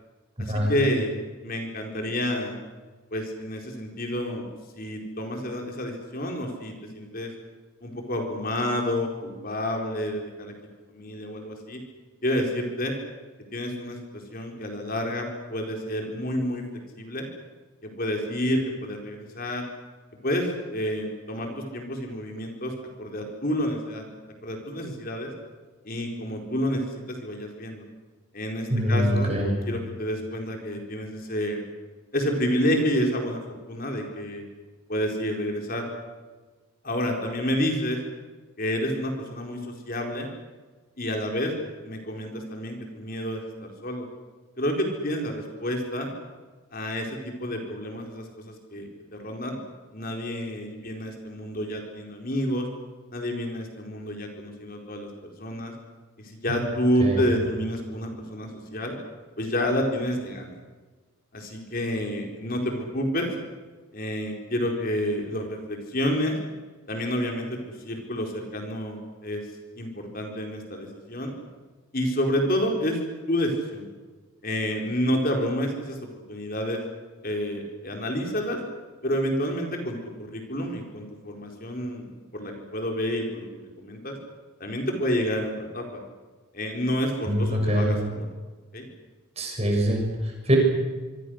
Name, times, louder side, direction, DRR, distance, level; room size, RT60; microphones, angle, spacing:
voice 1, 0.4-1.1 1.4-2.6 3.1-4.4 4.8-7.3 7.8-10.5 10.9-11.8 12.2-13.0 13.5-17.3 18.0-19.6 20.2-22.7 23.0-24.0 24.4-25.3 25.8-27.9 28.3-29.3 29.6-31.6 32.1-34.4 34.9-35.8 36.8-38.0 38.6-40.3 41.0-41.5 41.8-44.1 44.6-46.1 46.7-49.6 49.9-52.7 53.1-55.7 56.2-59.0 59.4-60.6 61.3-63.3 63.9-66.4 66.9-69.4 69.8-71.3 71.9-73.0 73.3-73.9 74.4-76.8 77.2-78.6 79.0-84.2 84.6-86.0 86.5-88.3 88.7-88.9, equal, 40° left, 2 dB, 4.5 m, -29 dB
voice 2, 28.7-29.6 57.0-57.2 87.3-88.0 89.4-90.6, equal, 30° right, 1 dB, 7.4 m, -24 dB
26.5 x 25.0 x 6.5 m, 1.3 s
head